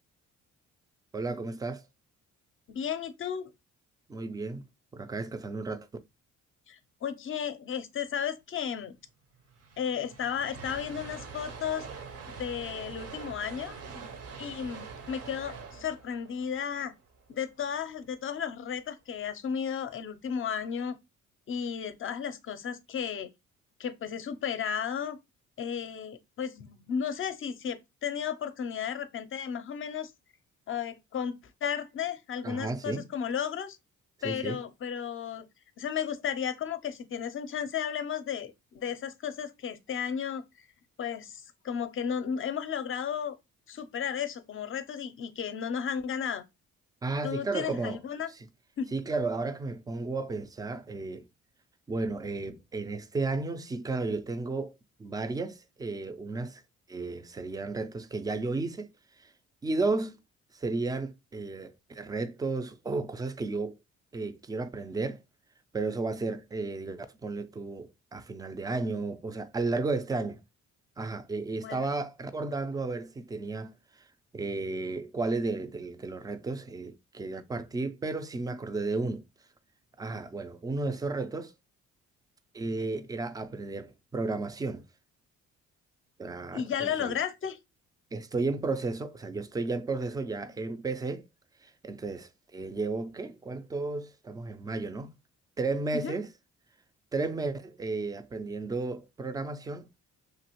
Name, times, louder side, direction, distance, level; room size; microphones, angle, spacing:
voice 1, 1.1-1.8 4.1-4.6 4.9-5.9 32.4-33.1 34.2-34.6 47.0-48.0 48.9-51.3 51.9-54.7 55.0-56.6 56.9-58.9 59.6-60.2 60.6-63.8 64.1-65.2 65.7-70.4 71.0-73.7 74.3-79.2 80.0-81.5 82.5-84.8 86.2-87.1 88.1-91.3 91.8-95.1 95.6-96.3 97.1-99.9, right 3 dB, 15° right, 0.3 m, -33 dB
voice 2, 2.7-3.5 6.7-8.9 9.8-11.8 12.3-13.8 14.4-16.9 17.3-21.0 21.5-23.3 23.8-25.2 25.6-30.1 30.7-33.8 34.2-35.5 35.8-40.4 41.0-43.3 43.7-46.4 47.2-48.3 48.8-48.9 71.6-71.9 86.5-87.6 95.9-96.2, left 8 dB, 45° left, 0.5 m, -34 dB
Fast train passing L-R, 9.1-9.2 9.3-17.6, right 5 dB, 55° right, 0.6 m, -44 dB
3.0 x 2.4 x 2.9 m
cardioid pair, 90°, 30 cm